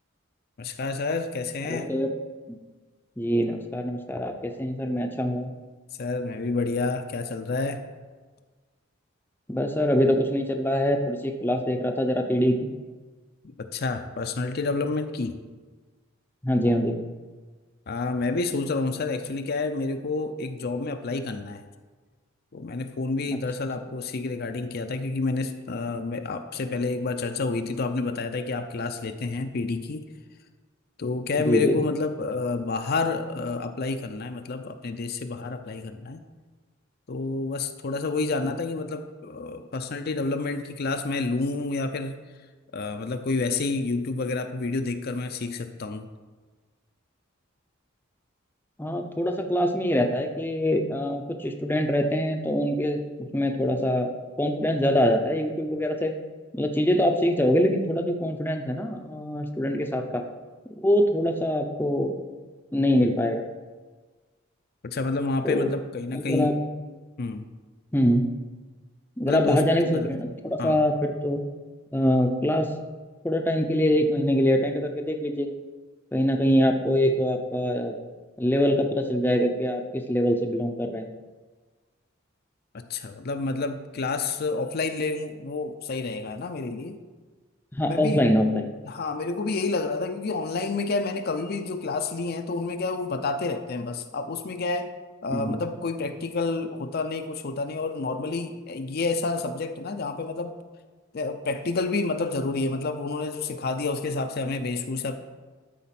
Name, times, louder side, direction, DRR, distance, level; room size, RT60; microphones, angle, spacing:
voice 1, 0.6-1.9 6.0-7.8 13.6-15.4 17.9-21.6 22.5-30.0 31.0-36.2 37.1-42.2 42.7-46.1 64.8-66.5 67.2-67.5 69.3-69.6 69.9-70.1 70.6-70.8 82.7-87.0 87.9-88.2 88.9-94.9 95.2-100.5 101.1-105.1, left 3 dB, 50° left, 7 dB, 0.5 m, -29 dB
voice 2, 1.7-2.1 2.5-2.6 3.2-5.5 9.5-12.7 16.4-17.0 31.5-31.8 48.8-53.0 53.3-54.1 54.4-56.1 56.5-60.2 60.8-62.1 62.7-63.4 65.4-65.7 66.1-66.6 67.9-68.2 69.2-71.4 71.9-72.7 73.2-75.5 76.1-77.9 78.4-81.1 87.7-88.7 95.3-95.6, equal, 10° left, 4 dB, 0.6 m, -24 dB
12.5 x 4.2 x 5.8 m, 1.4 s
head